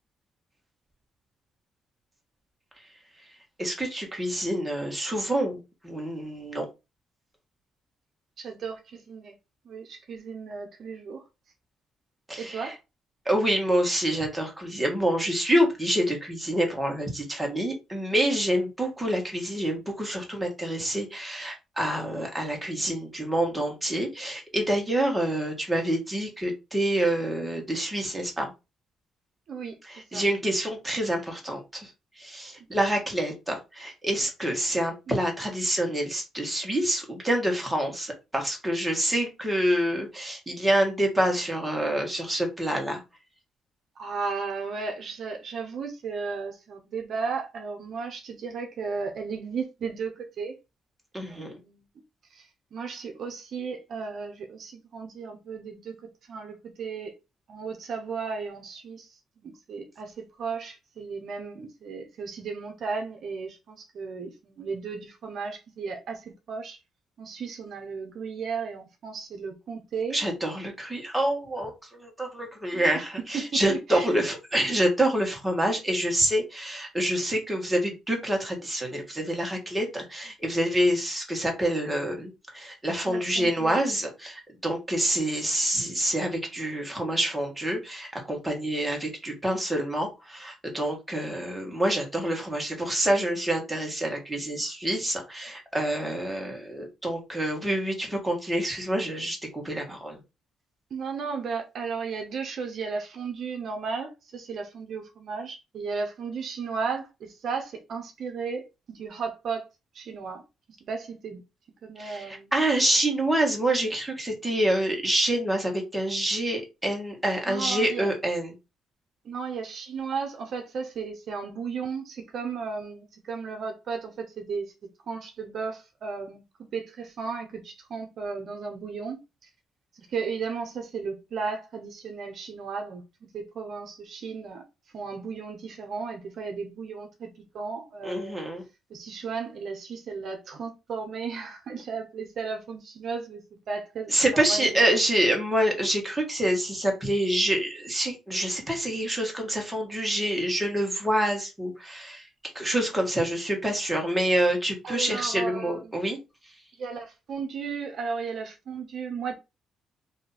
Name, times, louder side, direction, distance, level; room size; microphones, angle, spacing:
voice 1, 3.6-6.7 12.3-12.7 13.2-28.5 29.9-31.9 32.2-43.0 51.1-51.5 70.1-100.2 112.0-118.5 138.0-138.6 144.1-152.3 152.5-156.2, right 1 dB, 10° right, 1.5 m, -27 dB
voice 2, 8.4-9.4 9.6-11.2 12.4-12.8 29.5-29.8 30.1-30.2 44.0-50.6 51.1-51.8 52.3-55.9 56.3-57.2 57.5-66.8 67.2-70.2 72.7-73.0 73.5-74.1 83.1-83.8 100.9-109.7 109.9-110.4 110.8-111.4 111.8-112.5 117.5-118.1 119.2-124.7 125.1-126.4 126.7-129.5 129.9-134.6 134.9-138.3 138.9-144.9 154.8-155.9 156.8-159.4, right 5 dB, 60° right, 0.8 m, -35 dB
3.1 x 2.7 x 4.0 m
cardioid pair, 90°, 0 cm